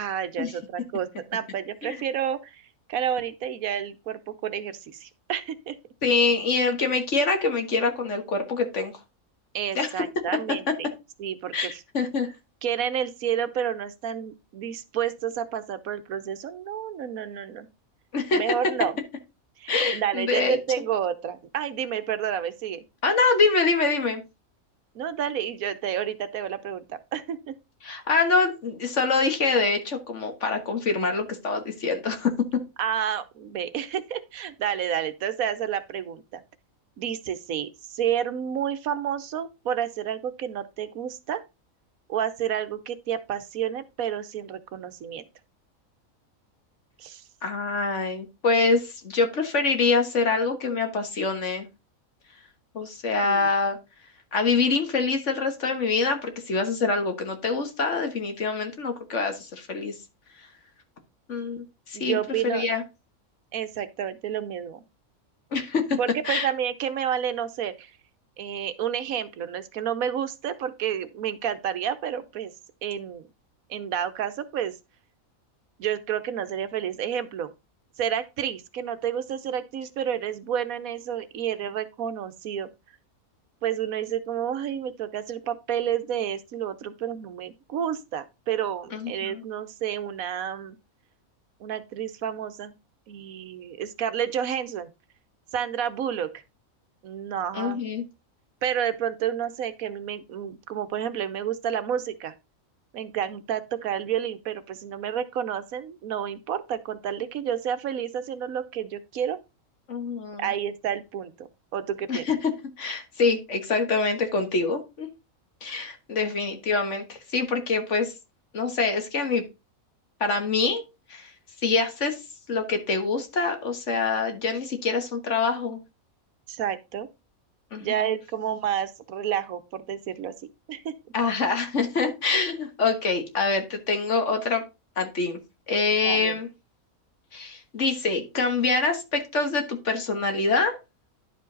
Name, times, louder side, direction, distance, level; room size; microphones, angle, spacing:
voice 1, 0.0-2.6 2.9-5.8 9.5-10.9 11.2-11.8 12.6-17.7 18.3-19.0 19.6-22.8 24.9-27.5 32.8-36.4 37.0-41.4 42.1-45.2 47.0-47.2 53.2-53.5 61.9-62.6 63.5-64.8 66.0-67.9 68.4-72.5 72.8-73.3 73.7-74.7 75.8-77.5 78.0-82.7 83.6-90.8 91.6-92.7 93.1-94.9 95.5-96.3 97.0-97.8 98.6-102.3 102.9-109.4 110.4-111.5 111.7-112.3 126.5-127.1 127.8-130.3 130.7-130.9 136.0-136.4, right 9 dB, 80° right, 1.2 m, -30 dB
voice 2, 6.0-8.9 9.8-10.4 11.5-12.3 18.1-18.5 19.7-20.6 23.0-24.2 27.8-32.3 47.4-51.7 52.8-53.8 54.3-59.9 61.3-62.2 62.4-62.8 65.5-66.0 66.2-66.5 88.9-89.4 97.5-98.0 109.9-110.5 112.1-112.5 112.8-115.1 115.6-118.1 118.5-119.4 120.2-120.8 121.1-121.3 121.6-122.2 122.5-125.8 127.7-128.2 131.1-134.6 135.0-135.4 135.7-136.5 137.3-140.8, left 4 dB, 60° left, 1.7 m, -25 dB
10.5 x 5.2 x 3.9 m
omnidirectional pair, 1.5 m